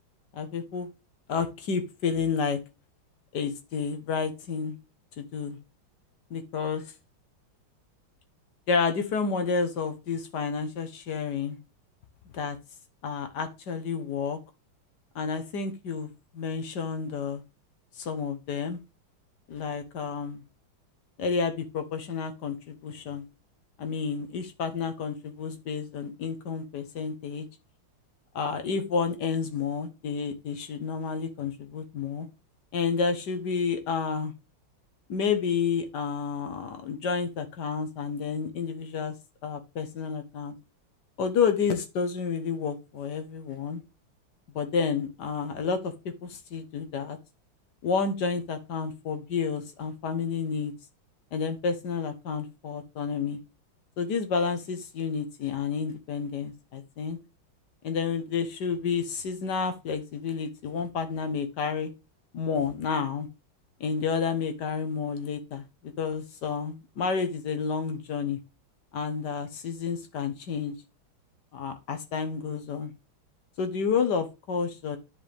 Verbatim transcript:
and people uh, keep feeling like it's the right thing to do, because there are different models of this financial sharing that uh, actually work. And I think you mentioned uh, some of them, like um, let there be proportional contribution. I mean, each partner contributes based on income percentage. Uh, if one earns more, they, they should normally contribute more. And there should be uh, maybe uh, joint accounts and then individuals' uh, personal accounts. Although this doesn't really work for everyone, but then uh, a lot of people still do that. One joint account for bills and family needs, and then personal account for autonomy. So this balances unity and independence, I think. And then there should be seasonal flexibility. One partner may carry more now, and the other may carry more later, because uh, marriage is a long journey, and uh, seasons can change uh, as time goes on. So the role of culture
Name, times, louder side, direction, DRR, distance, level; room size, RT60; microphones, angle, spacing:
voice 1, 0.3-0.9 1.3-2.6 3.3-4.8 5.2-5.6 6.3-6.8 8.7-11.6 12.3-12.6 13.0-14.4 15.1-17.4 18.0-18.8 19.5-20.4 21.2-23.2 23.8-27.5 28.3-32.3 32.7-34.3 35.1-39.1 39.4-40.5 41.2-43.8 44.5-47.2 47.8-50.7 51.3-53.4 54.0-57.2 57.8-61.9 62.3-63.3 63.8-65.6 66.0-68.4 68.9-70.7 71.5-72.9 73.6-75.0, left 5 dB, 60° left, 7 dB, 1.6 m, -30 dB
10.0 x 5.1 x 3.4 m, 0.27 s
omnidirectional pair, 2.3 m